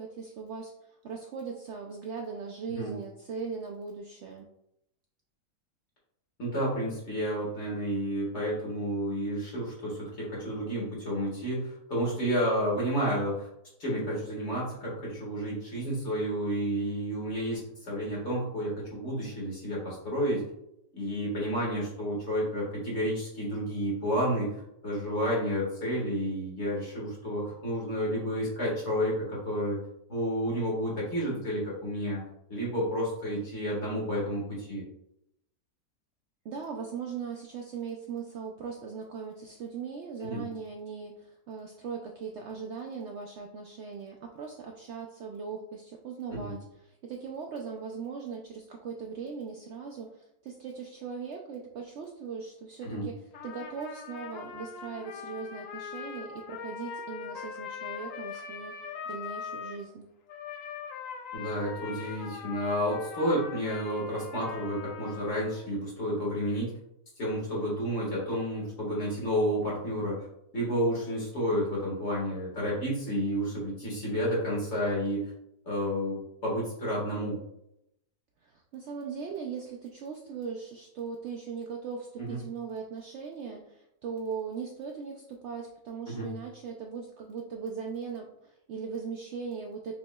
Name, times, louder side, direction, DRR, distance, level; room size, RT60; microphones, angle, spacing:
voice 1, 0.0-4.5 36.4-60.0 78.4-89.9, right 5 dB, 70° right, 0 dB, 0.7 m, -39 dB
voice 2, 6.4-13.5 13.8-20.4 20.9-29.8 30.1-32.2 32.5-34.8 40.2-40.5 46.3-46.6 52.8-53.1 61.3-66.7 67.2-70.3 70.5-75.3 75.7-77.4 82.2-82.4 86.1-86.3, equal, 50° left, -6 dB, 1.9 m, -31 dB
Trumpet, 53.3-59.8 60.3-65.6, left 6 dB, 70° left, 0.9 m, -41 dB
6.1 x 2.9 x 2.2 m, 0.80 s
omnidirectional pair, 1.6 m